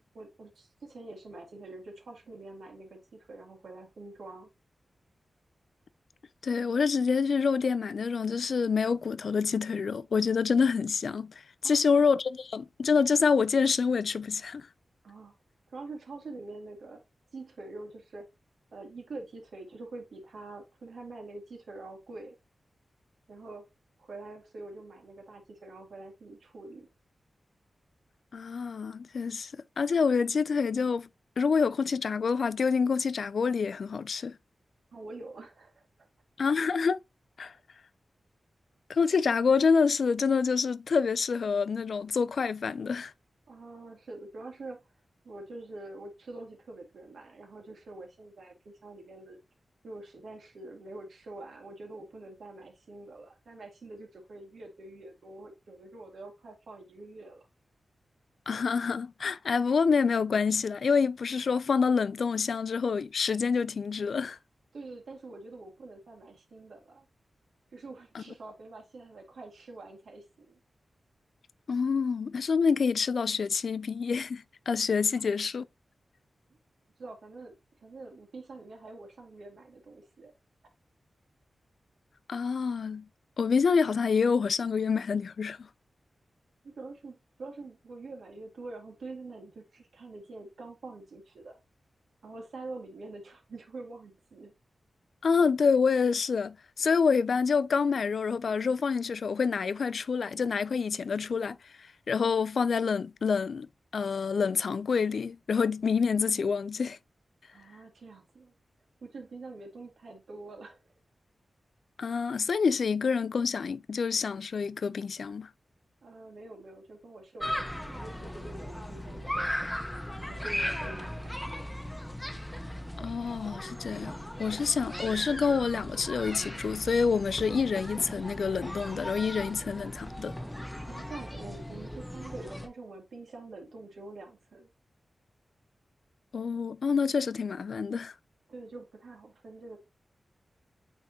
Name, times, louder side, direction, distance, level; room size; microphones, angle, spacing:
voice 1, 0.0-4.5 11.6-12.1 15.0-15.3 15.7-17.0 17.3-18.3 18.7-22.3 23.3-23.7 24.0-26.9 34.9-35.9 43.5-44.8 45.2-49.4 49.8-57.4 64.7-67.1 67.7-70.6 75.1-75.2 77.0-77.5 77.8-80.3 86.6-91.6 92.2-94.5 107.5-108.5 109.0-110.8 116.0-119.8 120.2-121.6 130.9-134.7 138.5-139.8, right 2 dB, 80° right, 2.1 m, -45 dB
voice 2, 6.4-11.3 11.6-14.7 28.3-29.5 29.8-31.1 31.4-34.4 36.4-37.0 37.4-37.5 38.9-43.1 58.5-64.4 68.1-68.2 71.7-75.7 82.3-83.1 83.4-85.7 95.2-103.7 103.9-107.0 112.0-115.5 123.0-130.3 136.3-138.1, left 5 dB, 70° left, 0.4 m, -27 dB
sound 1, 117.4-132.7, left 1 dB, 5° left, 0.9 m, -37 dB
9.0 x 3.7 x 2.8 m
wide cardioid pair, 110°, 0 cm